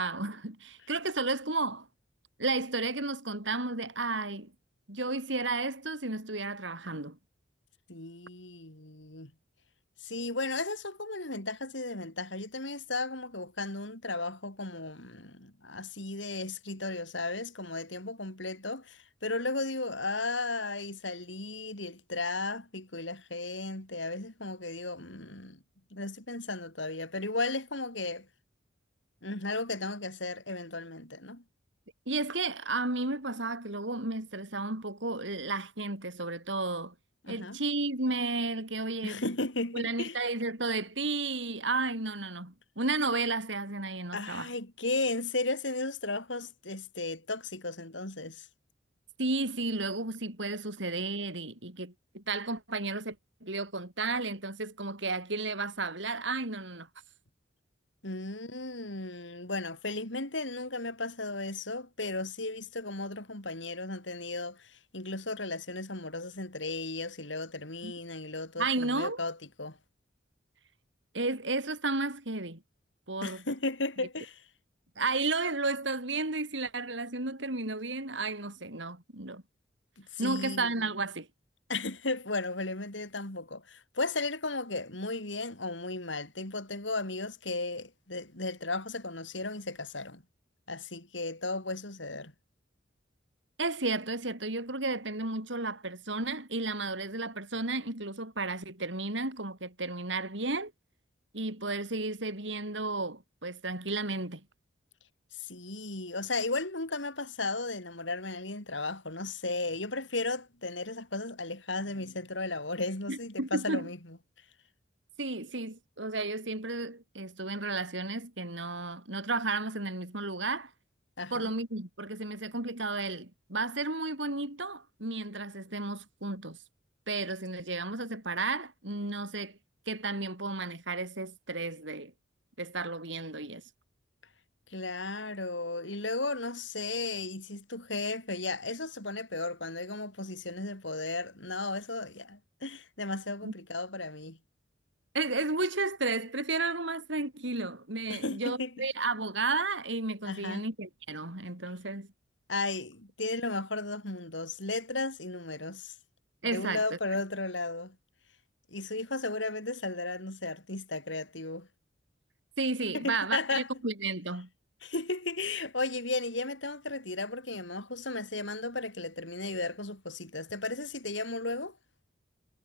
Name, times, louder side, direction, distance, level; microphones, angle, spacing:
voice 1, 0.0-1.9 2.4-4.5 4.9-7.2 32.1-36.9 37.3-39.2 39.7-44.5 49.2-53.2 53.4-56.9 67.8-67.9 68.6-69.2 71.1-72.6 73.1-73.4 75.0-79.4 80.2-81.3 93.6-100.7 101.3-104.4 113.1-113.9 115.2-120.7 121.3-126.6 127.1-129.5 129.9-132.1 132.6-133.6 143.4-143.5 145.1-152.1 156.4-157.0 162.6-164.5, right 3 dB, 80° right, 5.6 m, -33 dB
voice 2, 7.9-9.3 10.0-25.6 25.9-28.3 29.2-31.4 37.2-37.6 39.0-40.2 44.1-48.5 58.0-69.8 73.2-74.4 80.0-80.9 81.7-90.2 90.7-92.3 105.3-114.0 121.2-121.5 134.7-144.4 148.1-148.9 150.2-150.7 152.5-155.9 156.5-158.0 158.7-161.7 162.9-163.7 164.8-171.8, left 3 dB, 90° left, 6.1 m, -35 dB
head